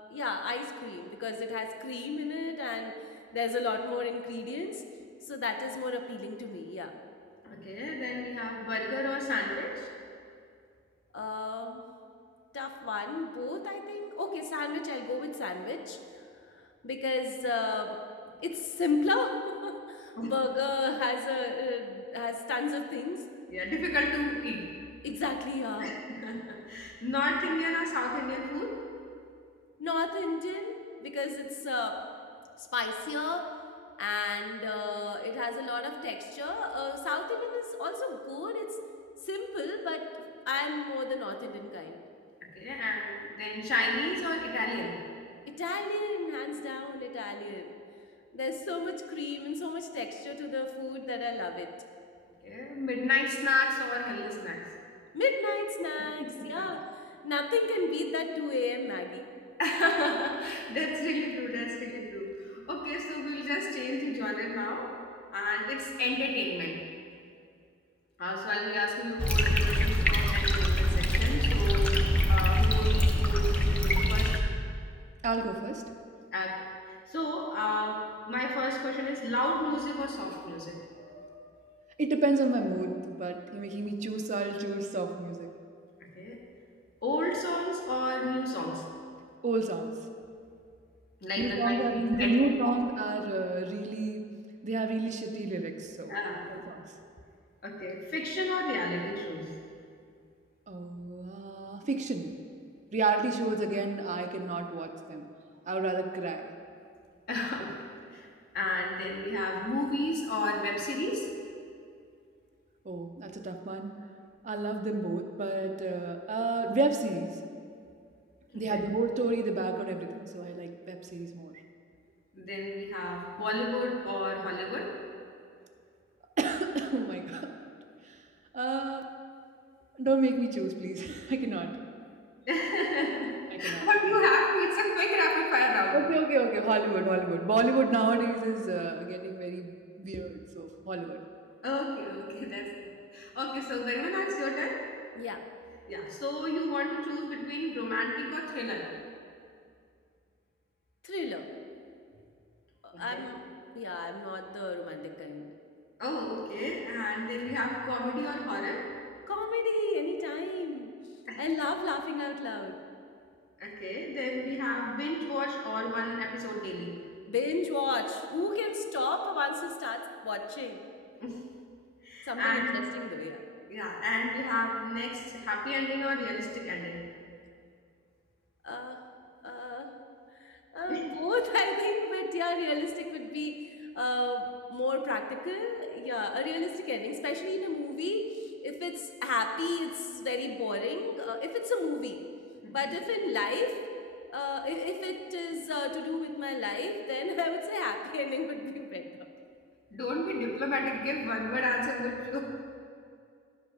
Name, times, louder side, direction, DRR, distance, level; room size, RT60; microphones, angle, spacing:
voice 1, 0.1-2.9 3.3-4.8 5.3-6.9 11.1-11.8 12.5-16.0 16.8-18.0 18.4-23.2 25.0-25.9 29.8-31.9 32.7-33.5 34.0-38.7 39.3-40.0 40.5-42.0 45.5-47.8 48.3-51.7 55.1-56.8 57.2-59.3 145.2-145.4 151.0-151.4 152.8-153.4 153.7-155.5 159.3-160.9 161.4-162.7 167.3-170.8 172.3-173.4 178.6-179.0 179.4-179.9 180.4-192.2 192.7-193.7 194.3-199.0, left 3 dB, 80° left, 6 dB, 0.6 m, -33 dB
voice 2, 7.4-9.9 20.2-20.3 23.5-24.6 25.8-28.7 42.5-45.0 52.4-54.6 56.5-56.7 59.6-64.9 65.3-66.8 68.2-71.9 72.3-74.3 76.3-76.6 77.1-81.4 86.1-86.4 87.0-88.8 91.2-92.3 92.6-92.7 96.1-96.5 97.6-99.5 107.3-107.7 108.1-108.3 108.5-111.3 118.5-118.8 122.3-124.9 132.5-133.3 133.6-136.0 141.6-144.8 145.9-148.9 152.9-153.3 156.0-158.9 161.3-161.4 163.6-167.0 171.2-171.4 172.0-172.8 173.7-177.0 180.9-181.0 192.6-192.9 199.9-202.4, left 2 dB, 55° left, -1 dB, 1.4 m, -31 dB
sound 1, 69.2-74.4, equal, 5° left, 0.6 m, -25 dB
voice 3, 75.2-75.8 82.0-85.5 89.4-89.9 91.4-94.2 94.6-96.2 96.5-96.9 100.7-102.3 102.9-105.3 105.7-106.5 112.8-113.9 114.4-117.4 118.5-121.6 126.4-127.5 128.1-128.2 128.5-129.0 129.9-131.8 133.5-133.9 135.9-141.2, right 3 dB, 40° right, 6 dB, 0.6 m, -30 dB
11.0 x 5.2 x 6.0 m, 2.3 s
head